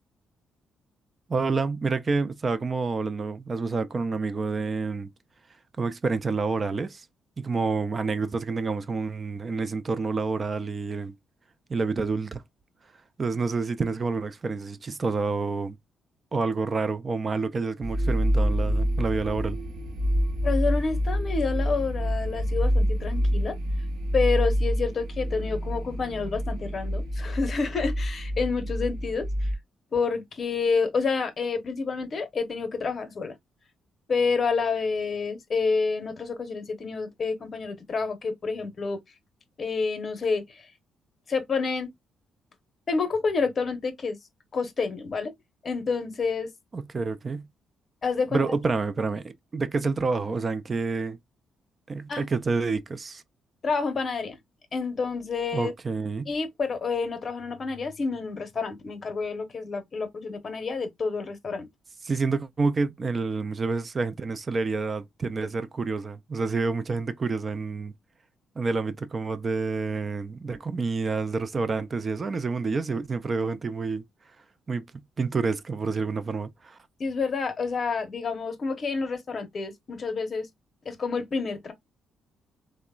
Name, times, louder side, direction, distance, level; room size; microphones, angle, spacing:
voice 1, 1.3-5.1 5.8-7.1 7.4-11.1 11.7-12.4 13.2-15.8 16.3-19.6 46.7-47.5 48.3-51.2 51.9-53.2 55.5-56.3 62.0-67.9 68.6-74.0 74.7-74.8 75.2-76.8, right 4 dB, 40° right, 0.3 m, -28 dB
sound 1, 17.8-29.6, equal, 70° right, 0.8 m, -27 dB
voice 2, 20.4-23.6 24.1-29.5 29.9-33.3 34.1-39.0 39.6-40.7 41.3-41.9 42.9-44.2 44.5-45.3 45.6-46.5 48.0-48.4 52.1-52.3 53.6-54.4 54.7-55.7 56.3-61.7 77.0-80.5 80.8-81.7, left 4 dB, 45° left, 0.7 m, -28 dB
2.9 x 2.0 x 2.2 m
cardioid pair, 75°, 0 cm